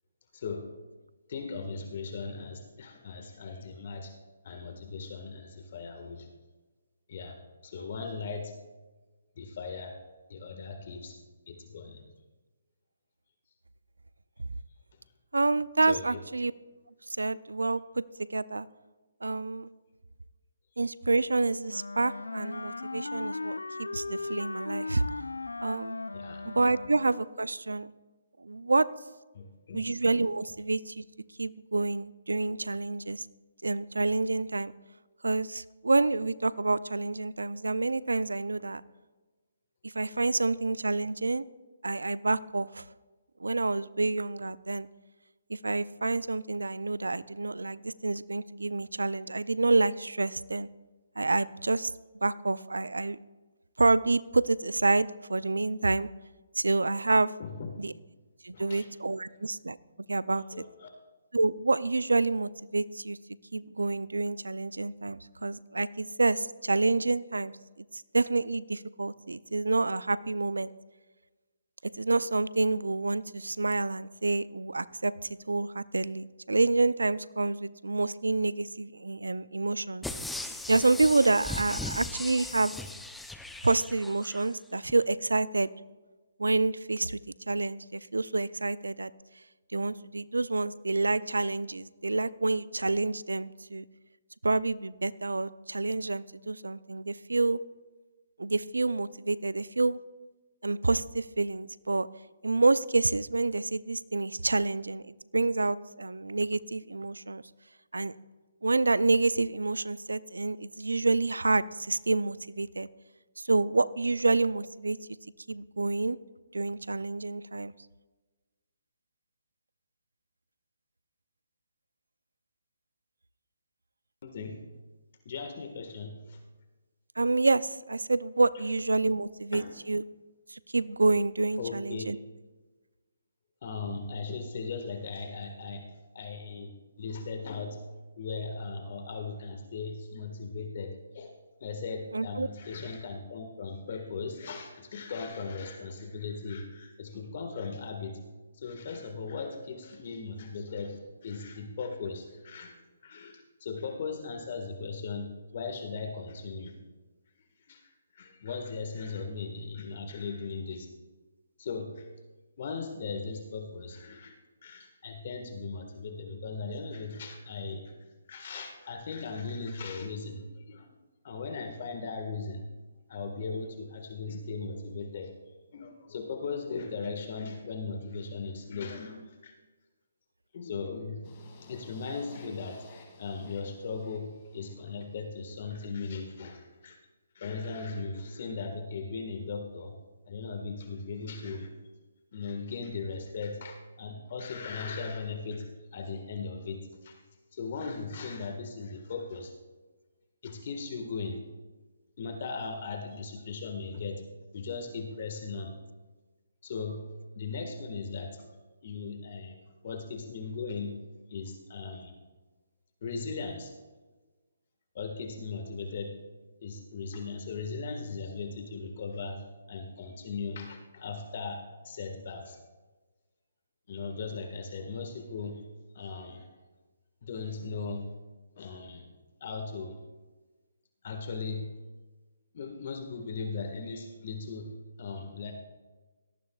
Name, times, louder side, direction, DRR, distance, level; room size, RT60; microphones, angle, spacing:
voice 1, 0.3-0.7 1.3-4.1 4.4-6.3 7.1-7.4 7.6-8.6 9.3-9.9 10.3-11.2 11.5-12.1 14.9-15.0 15.8-16.2 26.1-26.4 29.3-29.9 57.4-57.7 58.5-58.8 60.5-60.9 124.2-124.6 125.2-126.4 129.5-129.6 131.6-132.1 133.6-136.7 137.0-137.9 138.2-141.3 141.6-148.2 148.5-152.8 153.0-156.7 157.4-160.9 161.6-162.1 162.6-164.3 164.6-167.9 168.3-170.9 171.2-172.7 173.1-175.3 175.7-179.5 180.5-181.3 181.6-182.9 183.2-187.0 187.3-190.0 190.3-191.7 192.3-197.2 197.5-199.5 200.4-201.4 202.2-204.2 204.5-205.7 206.6-207.1 207.3-208.4 208.8-211.0 211.3-212.1 213.0-213.7 214.9-216.2 216.6-222.6 223.9-225.6 225.9-226.5 227.2-228.2 228.6-229.1 229.4-230.0 231.0-231.8 232.5-235.5, left 4 dB, 50° left, 4 dB, 1.6 m, -38 dB
voice 2, 15.3-16.5 17.2-18.0 18.3-18.7 19.2-19.7 20.8-25.1 25.6-26.0 26.6-27.9 28.4-28.9 29.7-31.0 31.4-33.3 33.6-34.7 35.2-38.8 39.8-41.5 41.8-42.8 43.4-44.9 45.5-50.7 51.2-51.9 52.2-53.2 53.8-56.1 56.6-57.3 57.8-57.9 58.4-59.8 60.1-60.6 61.3-63.2 63.5-67.5 67.9-70.7 72.0-75.1 75.5-80.1 80.7-82.7 83.6-85.7 86.4-87.2 87.5-89.1 89.7-93.8 94.4-97.6 98.4-100.0 100.6-102.1 102.4-107.4 107.9-108.2 108.6-112.9 113.4-115.0 115.5-116.2 116.5-117.7 127.2-130.0 130.5-132.2 142.1-142.5, right 3 dB, 90° right, 18 dB, 0.4 m, -28 dB
Wind instrument woodwind instrument, 21.7-27.2, left 3 dB, 90° left, 0.4 m, -37 dB
sound 1, 80.0-84.5 84.9-85.0, left 2 dB, 5° left, 0.6 m, -38 dB
sound 2, 181.2-185.3, left 4 dB, 35° left, 2.4 m, -55 dB
17.5 x 13.5 x 2.4 m, 1.3 s
figure-of-eight pair, 145°, 0 cm